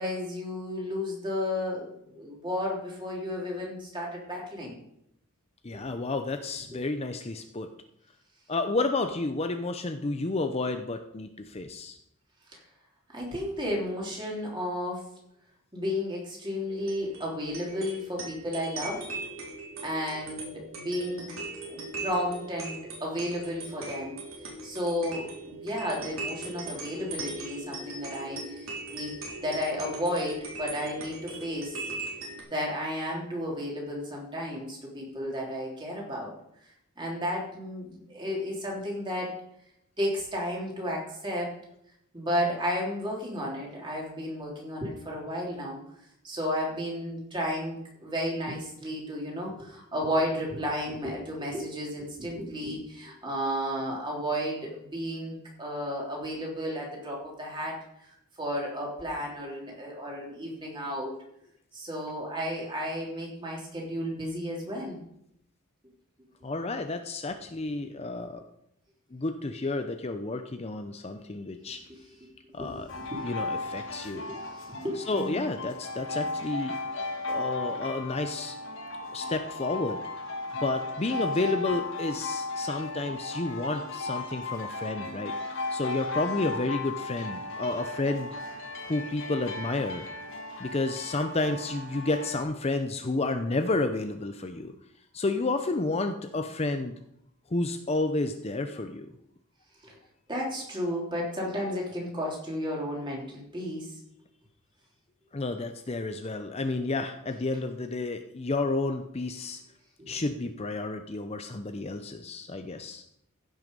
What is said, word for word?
you lose the war before you have even started battling. Yeah, wow, that's very nicely put. Uh, what about you? What emotion do you avoid but need to face? I think the emotion of being extremely available for people I love and being prompt and available for them. So, yeah, the emotion of availability is something that I need, that I avoid, but I need to face that I am too available sometimes to people that I care about. And that mm, i- is something that takes time to accept, but I am working on it. I've been working on it for a while now. So I've been trying very nicely to, you know, avoid replying me- to messages instantly, uh, avoid being uh, available at the drop of the hat for a plan or an uh, or an evening out. So I I make my schedule busy as well. All right, that's actually uh, good to hear that you're working on something which uh, you know affects you. So yeah, that's that's actually uh, a nice step forward. But being available is sometimes you want something from a friend, right? So you're probably a very good friend, or a friend who people admire, because sometimes you, you get some friends who are never available for you. So you often want a friend who's always there for you. That's true, but sometimes it can cost you your own mental peace. No, that's there as well. I mean, yeah, at the end of the day, your own peace should be priority over somebody else's, I guess.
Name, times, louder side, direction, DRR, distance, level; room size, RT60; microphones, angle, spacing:
voice 1, 0.0-4.8 5.7-5.8 12.5-12.6 13.1-15.0 15.7-19.1 19.8-21.3 21.6-24.2 24.6-29.1 29.4-31.7 32.5-36.3 37.0-39.3 40.0-41.5 42.1-45.8 46.2-57.8 58.4-61.1 61.7-65.0 72.6-73.2 74.1-75.4 99.8-100.0 100.3-103.9 110.0-110.1, equal, 20° right, -3 dB, 3.3 m, -33 dB
voice 2, 5.6-7.7 8.5-12.0 66.4-68.4 69.1-71.8 72.5-72.9 73.2-74.2 75.0-76.8 77.3-78.6 79.1-80.0 80.6-88.3 88.8-90.1 90.6-94.7 95.1-97.0 97.5-99.1 105.3-109.6 110.1-113.0, left 2 dB, 30° left, 7 dB, 0.6 m, -31 dB
sound 1, 16.7-32.4, right 2 dB, 65° right, 4.1 m, -39 dB
sound 2, 72.9-92.4, left 2 dB, 60° left, 1.7 m, -36 dB
15.5 x 6.4 x 5.4 m, 0.78 s
head